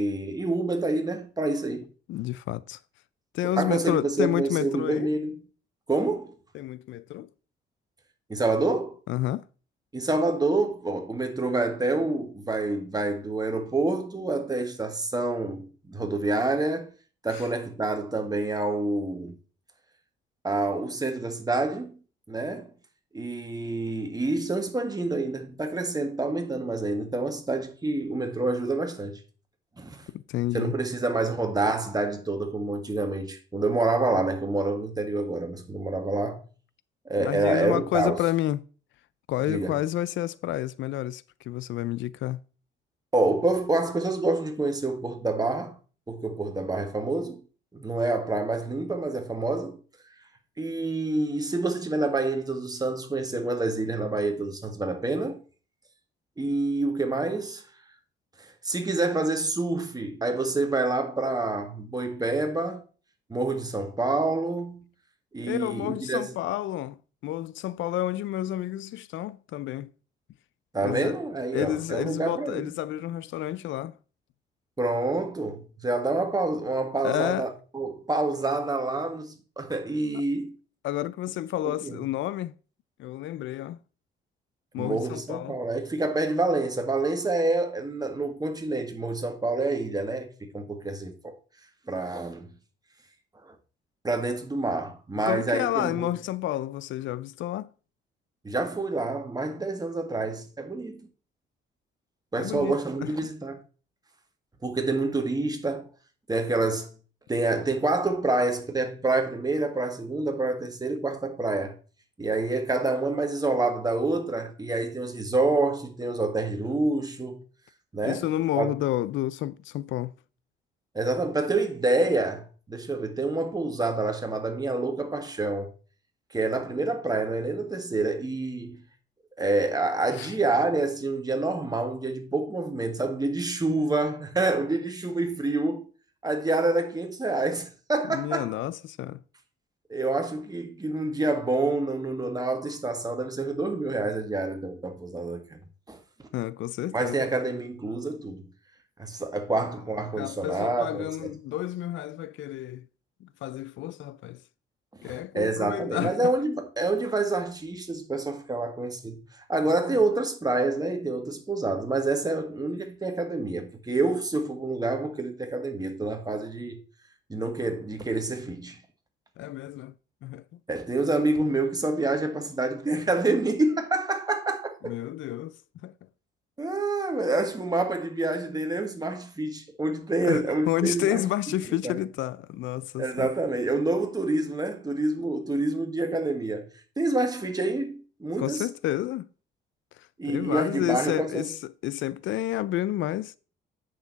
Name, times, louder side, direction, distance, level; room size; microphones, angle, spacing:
voice 1, 0.0-1.9 3.6-5.4 5.9-6.3 8.3-9.0 9.9-16.9 17.2-19.4 20.4-21.9 22.3-22.7 23.1-29.2 29.8-30.0 30.5-36.4 37.0-38.2 39.5-39.8 43.1-45.8 46.1-47.4 47.7-49.8 50.6-55.4 56.4-57.6 58.4-62.8 63.3-64.9 65.3-66.3 70.7-72.7 74.8-80.5 81.6-81.9 84.8-91.3 91.9-92.5 94.0-96.1 98.4-101.0 102.3-103.6 104.6-105.9 106.3-106.9 107.3-111.7 112.2-117.4 117.9-118.2 118.6-118.7 120.9-125.7 126.3-128.8 129.4-135.8 136.2-138.5 139.9-145.6 145.9-146.0 146.9-148.4 149.0-151.3 155.0-159.2 159.5-166.8 167.3-168.8 170.7-174.9 176.6-181.2 181.6-182.0 183.0-186.7 187.0-188.7 190.2-191.5, right 2 dB, 20° right, 1.7 m, -27 dB
voice 2, 2.1-2.8 3.3-5.1 6.5-7.3 9.1-9.4 17.3-17.5 30.1-30.7 37.2-38.6 39.3-42.4 65.4-69.9 70.8-71.2 71.5-73.9 77.0-77.5 80.8-82.5 83.0-83.8 84.7-85.6 95.2-97.7 102.4-103.1 118.0-120.1 130.1-130.3 138.1-139.2 146.3-147.3 149.5-149.6 150.2-152.9 153.2-154.4 155.0-156.3 159.7-159.8 169.4-169.9 170.2-170.4 174.8-175.6 175.8-175.9 180.2-183.3 188.4-189.3 190.3-191.6 191.8-193.3, left 13 dB, 75° left, 0.4 m, -30 dB
8.0 x 6.5 x 4.0 m
cardioid pair, 90°, 20 cm